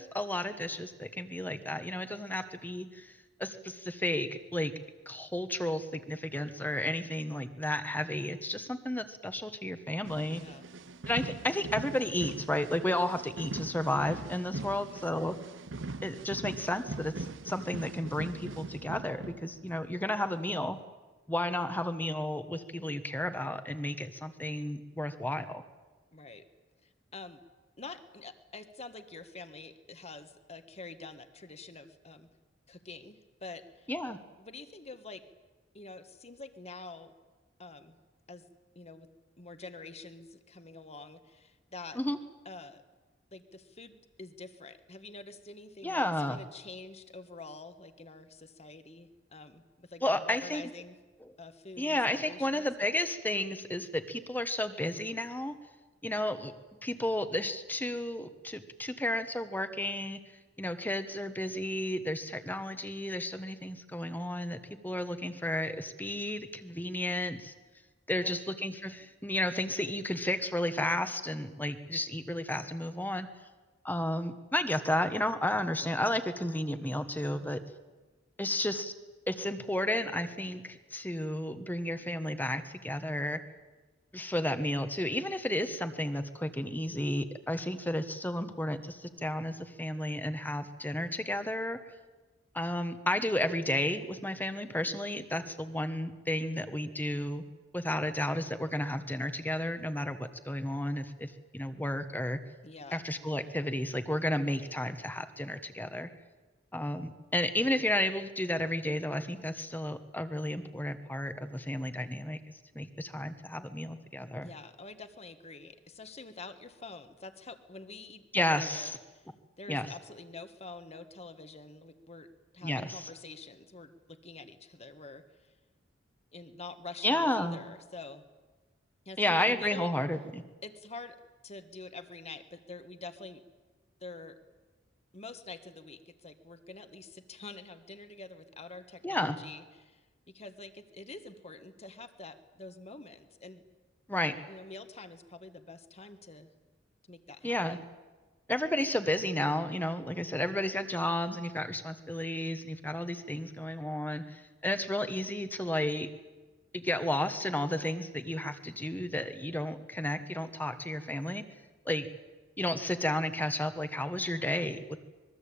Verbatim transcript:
a lot of dishes that can be like that. You know, it doesn't have to be a specific like cultural significance or anything like that heavy. It's just something that's special to your family. And I, th- I think everybody eats, right? Like we all have to eat to survive in this world. So it just makes sense that it's something that can bring people together because, you know, you're going to have a meal. Why not have a meal with people you care about and make it something worthwhile? Right. Um, not. It sounds like your family has uh, carried down that tradition of um, cooking, but Yeah. what do you think of like, you know, it seems like now, um, as you know, with more generations coming along, that hmm uh, like the food is different. Have you noticed anything that's Yeah. kind of changed overall, like in our society, um, with like Well, I think modernizing uh, food and Yeah, I think one of the celebrations? biggest things is that people are so busy now. You know, people there's two two two parents are working, you know, kids are busy, there's technology, there's so many things going on that people are looking for speed, convenience. They're Yep. just looking for, you know, things that you can fix really fast and like just eat really fast and move on. Um, I get that, you know, I understand. I like a convenient meal too, but it's just it's important, I think, to bring your family back together for that meal too. Even if it is something that's quick and easy, I think that it's still important to sit down as a family and have dinner together. Um, I do every day with my family personally. That's the one thing that we do without a doubt is that we're going to have dinner together no matter what's going on. If, if, you know, work or Yeah. after school activities, like we're going to make time to have dinner together. Um, and even if you're not able to do that every day, though, I think that's still a, a really important part of the family dynamic is to make the time to have a meal together. Yeah. Oh, I definitely agree. Especially without your phones. That's how when we eat together, Yes. there is Yes. absolutely no phone, no television. Like we're having Yes. conversations. We're looking at each other. We're in not rushing each Yeah. other. So yeah, so Yeah, I agree whether wholeheartedly. it's hard to do it every night, but there we definitely there most nights of the week it's like we're gonna at least sit down and have dinner together without our Yeah. technology because like it, it is important to have that those moments and Right. you know mealtime is probably the best time to to make that Yeah. happen. Everybody's so busy now, you know, like I said, everybody's got jobs and you've got responsibilities and you've got all these things going on. And it's real easy to like get lost in all the things that you have to do that you don't connect, you don't talk to your family. Like you don't sit down and catch up like how was your day with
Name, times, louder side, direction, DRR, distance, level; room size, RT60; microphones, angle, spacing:
voice 1, 0.0-3.1 3.4-4.7 5.1-10.4 11.1-15.3 16.0-20.8 21.3-25.6 33.9-34.2 41.9-42.2 45.8-46.4 50.0-50.6 51.8-55.5 56.0-56.5 56.8-60.2 60.6-64.6 64.8-67.5 68.1-73.3 73.8-77.6 78.4-78.9 79.3-83.4 84.1-91.8 92.5-97.4 97.7-102.4 102.9-106.1 106.7-112.4 112.7-114.5 118.3-119.0 119.7-119.9 122.6-123.1 127.0-127.6 129.2-130.4 139.0-139.4 144.1-144.3 147.4-147.8 148.5-156.1 156.7-161.4 161.8-162.1 162.6-165.0, left 1 dB, 10° left, 9 dB, 1.3 m, -32 dB
sound 1, 10.0-19.9 20.5-20.7, right 3 dB, 75° right, 0.8 m, -41 dB
voice 2, 10.3-10.7 14.6-15.1 26.1-26.4 26.8-27.4 27.8-32.3 32.7-33.9 34.4-35.2 35.7-37.1 37.6-38.0 38.3-38.4 38.7-39.1 39.4-42.0 42.4-42.8 43.3-46.0 46.3-51.0 51.4-52.7 68.2-68.4 77.3-77.6 102.6-103.0 114.4-118.2 118.6-119.3 119.6-125.5 126.3-128.2 129.0-129.9 130.6-131.2 131.4-133.4 134.0-134.4 135.1-140.0 140.3-143.7 144.5-146.5 147.1-147.8, left 3 dB, 35° left, 10 dB, 1.6 m, -47 dB
25.0 x 21.5 x 8.7 m, 1.3 s
head